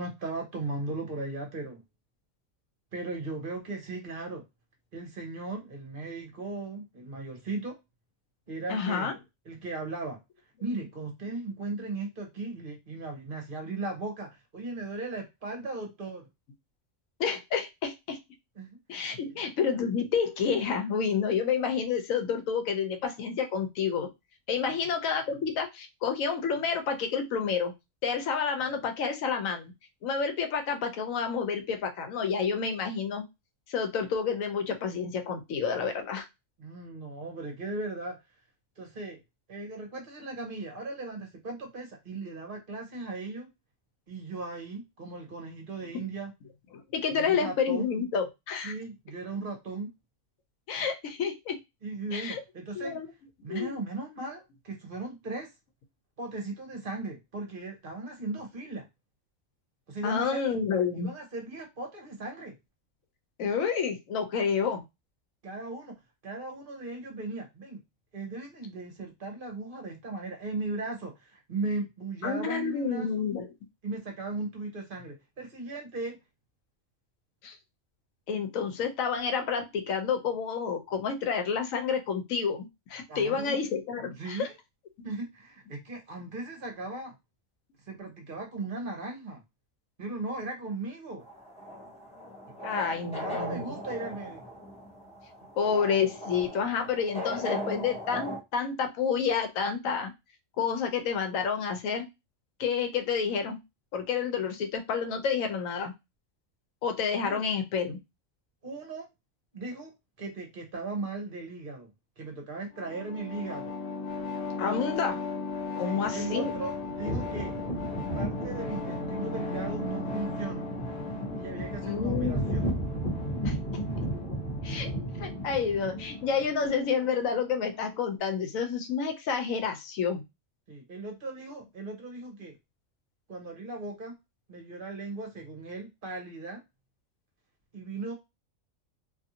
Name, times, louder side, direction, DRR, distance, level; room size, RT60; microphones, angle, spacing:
voice 1, 0.0-1.8 2.9-4.4 4.9-7.8 8.5-9.2 9.5-10.2 10.6-16.3 18.6-18.8 24.7-24.9 36.6-38.2 38.8-39.2 39.5-43.5 44.1-46.3 47.1-47.9 48.6-49.9 51.8-53.0 53.4-55.5 56.2-58.8 59.9-60.4 61.0-62.5 65.4-65.9 66.2-67.8 68.1-73.1 73.8-76.2 83.1-83.6 84.2-84.5 85.0-87.1 87.9-89.4 90.0-91.2 92.6-94.4 107.2-107.4 108.6-109.1 109.5-109.9 110.2-111.9 112.2-113.7 115.8-117.5 118.1-120.7 121.4-122.7 130.7-132.5 133.3-134.1 134.5-136.6 137.7-138.1, right 3 dB, 45° right, 2 dB, 0.9 m, -37 dB
voice 2, 8.7-9.1 17.2-18.2 18.9-24.1 24.5-27.7 28.0-29.7 30.0-33.2 33.7-36.3 45.9-46.0 46.7-48.7 50.7-51.6 52.1-52.4 52.7-53.1 53.5-53.8 60.0-61.1 63.4-64.8 72.2-73.5 77.4-77.6 78.3-84.5 92.6-93.7 95.6-100.1 100.6-102.1 102.6-103.6 103.9-105.9 106.8-108.0 114.6-115.2 115.8-116.5 121.8-122.4 123.4-123.6 124.6-124.9 125.2-130.2, left 6 dB, 85° left, 6 dB, 1.1 m, -29 dB
sound 1, 91.2-98.4, equal, 5° left, 0.7 m, -39 dB
sound 2, 112.7-128.2, left 3 dB, 55° left, 1.0 m, -37 dB
sound 3, 116.0-126.4, right 1 dB, 35° left, 1.1 m, -34 dB
2.6 x 2.5 x 2.7 m, 0.22 s
omnidirectional pair, 1.4 m